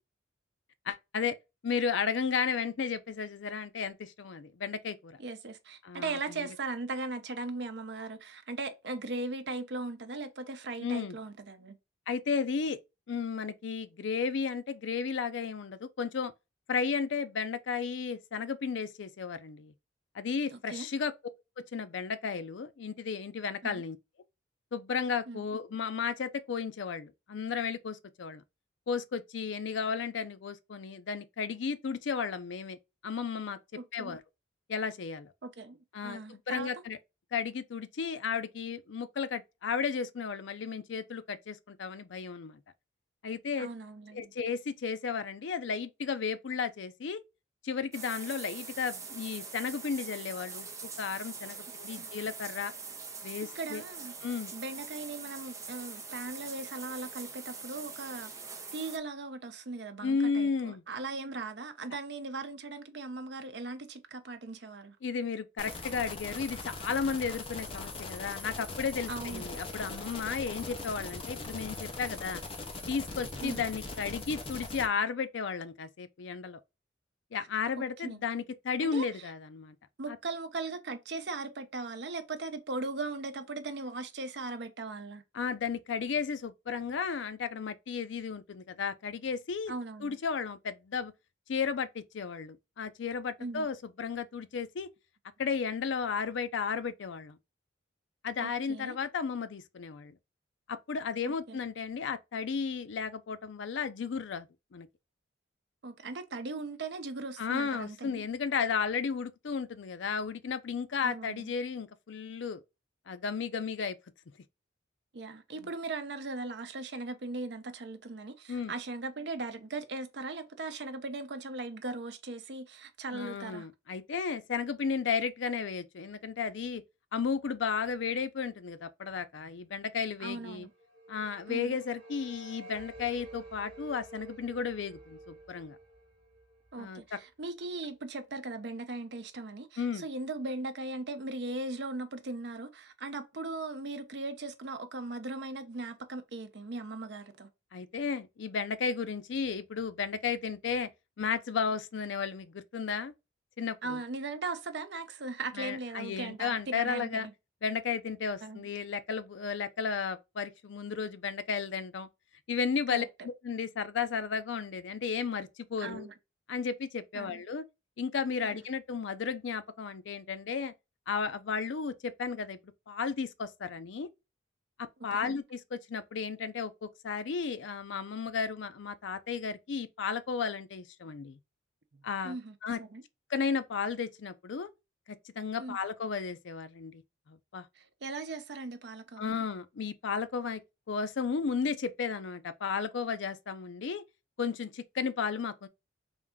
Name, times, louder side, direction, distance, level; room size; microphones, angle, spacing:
voice 1, 0.9-1.4 1.6-5.2 5.8-6.5 10.8-11.2 12.1-12.8 13.1-16.3 16.7-19.7 20.1-21.1 21.7-24.0 24.7-28.4 28.9-32.8 33.0-33.6 33.9-34.2 34.7-35.3 35.9-37.0 37.3-42.6 43.2-43.7 44.1-47.2 47.6-50.7 51.0-52.7 53.2-53.8 54.2-54.5 60.0-60.8 65.0-72.4 72.9-76.6 77.3-79.8 80.1-80.2 85.3-89.7 90.0-91.1 91.5-94.9 95.4-97.4 98.2-100.1 100.7-104.5 104.7-104.9 107.4-112.6 113.1-114.0 118.5-118.7 123.1-126.8 127.1-130.7 131.1-135.8 136.8-137.2 139.8-140.0 147.7-150.9 151.2-153.1 153.6-154.0 155.5-157.3 157.6-162.1 162.5-166.1 166.5-167.6 168.0-170.7 171.1-172.6 172.9-174.1 174.8-181.4 182.0-182.4 182.6-182.8 183.3-184.7 185.1-187.0 187.3-187.7 189.2-190.6 190.9-194.0 194.4-195.7, left 6 dB, 75° left, 0.4 m, -34 dB
voice 2, 5.2-11.8 20.5-20.9 23.6-23.8 25.3-25.4 33.8-34.2 35.4-36.7 43.6-44.3 52.0-52.1 53.5-54.1 54.5-58.5 58.7-65.0 69.1-69.6 73.4-73.6 78.0-78.2 78.8-79.1 80.0-85.2 89.7-90.2 93.4-93.7 98.4-99.0 101.3-101.6 105.8-108.3 111.0-111.5 115.1-123.7 130.2-130.7 131.5-131.8 136.7-147.5 153.8-157.3 158.4-158.7 162.9-163.0 165.8-166.1 167.1-167.4 168.4-168.6 175.1-175.3 181.9-183.0 185.6-185.8 187.8-189.3, right 3 dB, 60° right, 0.6 m, -39 dB
sound 1, 47.9-59.0, right 5 dB, 15° right, 0.6 m, -43 dB
sound 2, 65.6-74.9, left 3 dB, 30° left, 0.7 m, -41 dB
sound 3, 130.5-137.5, right 1 dB, 30° right, 1.6 m, -51 dB
3.5 x 2.7 x 3.5 m
head